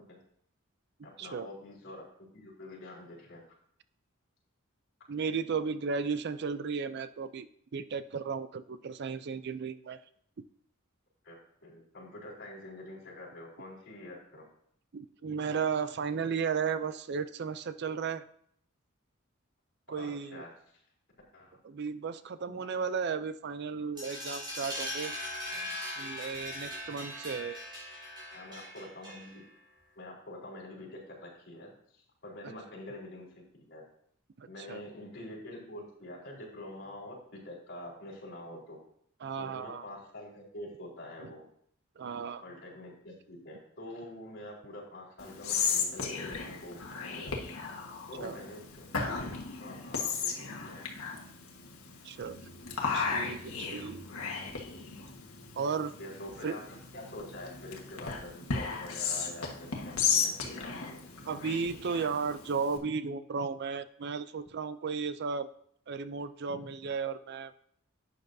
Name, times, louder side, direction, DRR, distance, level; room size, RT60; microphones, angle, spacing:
voice 1, 1.0-2.0 2.3-3.4 11.2-14.4 20.0-20.8 21.3-21.6 22.4-22.9 23.8-23.9 25.5-25.7 28.3-29.4 30.0-33.8 34.5-38.8 39.4-41.4 42.4-47.4 48.1-49.1 49.6-50.9 52.7-53.0 56.0-59.5 59.8-61.0 66.5-66.6, left 1 dB, 50° left, -5 dB, 4.1 m, -46 dB
voice 2, 5.1-7.5 7.7-10.0 14.9-18.2 19.9-20.4 21.6-25.1 26.0-27.6 34.4-34.8 39.2-39.8 42.0-42.4 48.2-48.4 52.0-52.4 52.9-54.1 55.6-55.9 56.4-56.6 61.3-65.5 65.9-67.5, right 5 dB, 50° right, 13 dB, 0.4 m, -34 dB
sound 1, 24.0-29.5, left 1 dB, 20° right, 4.1 m, -40 dB
Whispering, 45.2-62.8, left 5 dB, 90° left, 1.4 m, -35 dB
11.5 x 8.2 x 2.7 m, 0.67 s
head